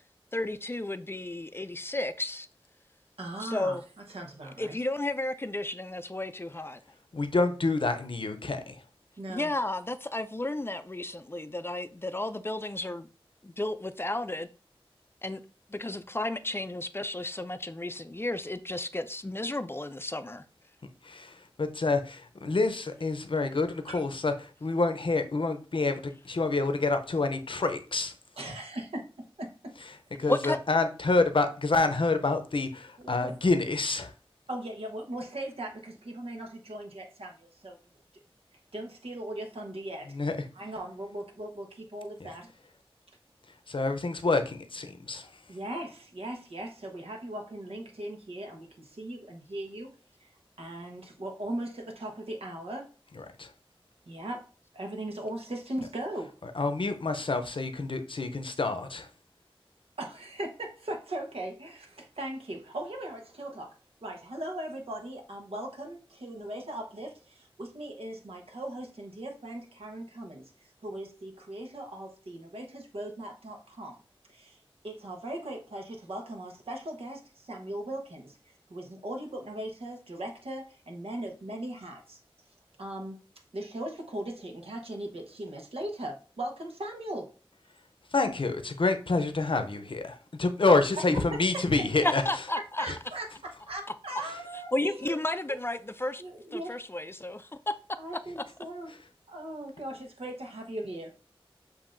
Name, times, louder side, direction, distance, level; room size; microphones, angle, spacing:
voice 1, 0.3-2.5 3.4-3.8 4.6-6.8 9.3-13.1 13.4-14.5 15.2-15.4 15.7-20.4 30.3-30.6 92.0-92.9 94.7-96.2 96.5-97.8 98.4-98.5, left 2 dB, 25° left, 0.4 m, -33 dB
voice 2, 3.2-3.8 4.1-4.8 9.2-9.5 23.9-24.0 28.4-29.0 29.4-29.5 30.2-30.3 33.0-33.5 34.5-37.7 38.7-40.1 40.5-42.5 45.5-49.9 50.2-50.3 50.6-52.9 54.1-54.4 54.7-56.3 60.0-63.7 64.0-70.5 70.8-74.0 74.3-74.6 74.8-78.4 78.7-82.2 82.8-83.2 83.5-87.3 91.0-91.9 92.8-95.2 96.2-96.8 98.0-98.9 99.3-101.1, right 1 dB, 80° right, 1.1 m, -39 dB
voice 3, 7.1-8.8 21.1-24.3 24.6-28.1 30.2-34.1 40.1-40.4 43.7-45.3 53.4-53.5 56.6-59.1 88.1-92.2 92.9-93.0, left 3 dB, 60° left, 0.6 m, -27 dB
7.1 x 2.7 x 2.6 m
wide cardioid pair, 45°, 10 cm